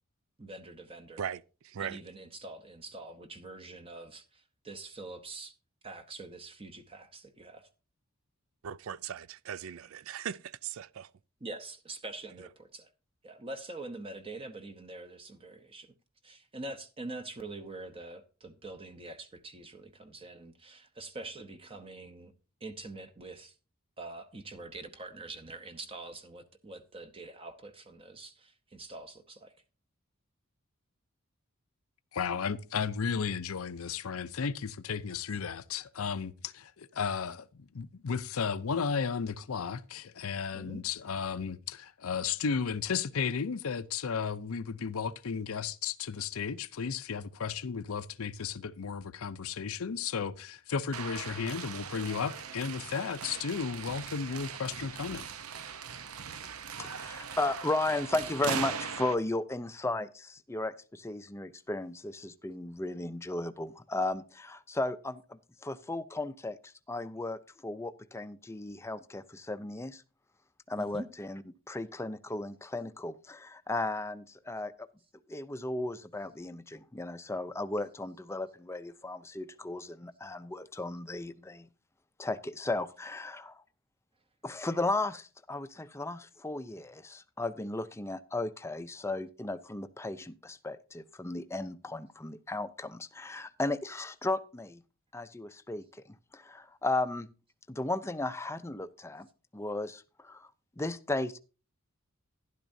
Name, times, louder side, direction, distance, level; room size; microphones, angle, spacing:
voice 1, 0.4-1.2 1.8-5.5 5.8-7.7 11.4-12.9 13.2-15.9 16.2-22.3 22.6-23.5 24.0-29.5 40.5-40.8 70.8-71.0, right 2 dB, 25° right, 0.8 m, -45 dB
voice 2, 1.2-2.0 8.6-11.1, right 8 dB, 65° right, 0.4 m, -39 dB
voice 3, 32.1-55.3, left 6 dB, 80° left, 0.6 m, -34 dB
sound 1, 50.9-59.2, right 6 dB, 80° right, 0.8 m, -40 dB
voice 4, 56.8-70.0 70.7-74.9 75.3-81.7 82.2-83.6 84.4-94.8 95.1-96.0 96.3-97.3 97.7-99.3 99.5-100.5 100.8-101.4, left 2 dB, 10° left, 0.5 m, -35 dB
12.0 x 11.0 x 2.7 m
head